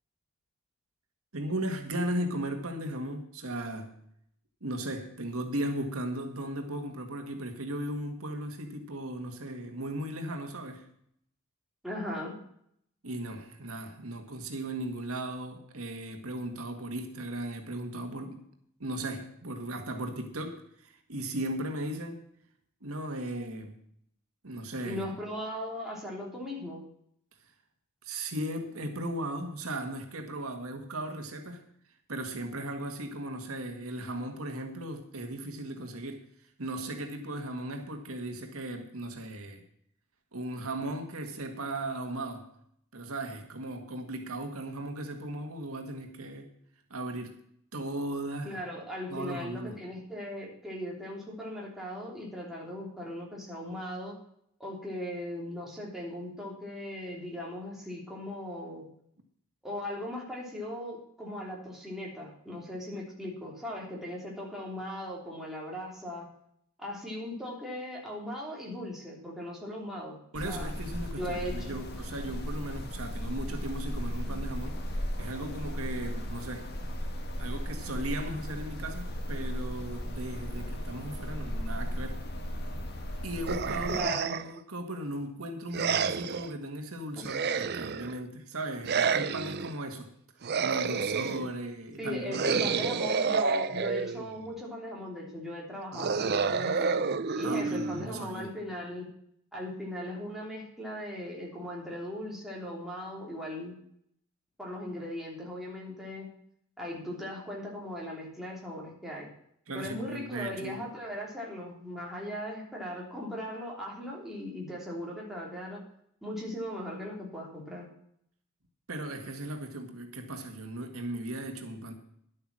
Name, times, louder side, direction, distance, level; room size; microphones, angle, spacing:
voice 1, 1.3-4.0 4.6-10.9 13.0-18.4 18.8-22.2 22.8-23.8 24.4-25.0 28.0-31.6 32.1-39.6 40.3-42.5 42.9-46.5 46.9-47.4 47.7-48.6 49.1-49.8 70.3-76.7 77.4-82.2 83.2-90.1 90.6-92.8 97.4-98.5 109.7-110.8 118.9-121.9, right 1 dB, 75° right, 1.8 m, -37 dB
voice 2, 11.8-12.3 24.8-26.8 48.4-54.1 54.6-58.8 59.6-66.3 66.8-70.2 70.4-70.7 71.1-71.7 83.9-84.4 87.2-87.3 92.0-97.0 97.3-99.1 99.5-103.7 104.6-106.3 106.8-109.3 109.7-115.8 116.2-117.8, left 1 dB, ahead, 3.3 m, -38 dB
sound 1, 70.3-84.0, equal, 50° left, 1.6 m, -36 dB
sound 2, 83.5-84.6 85.7-86.5 87.2-88.2 88.8-89.7 90.4-91.5 92.3-94.4 95.9-98.3, right 5 dB, 45° right, 0.6 m, -29 dB
11.5 x 8.6 x 6.2 m
head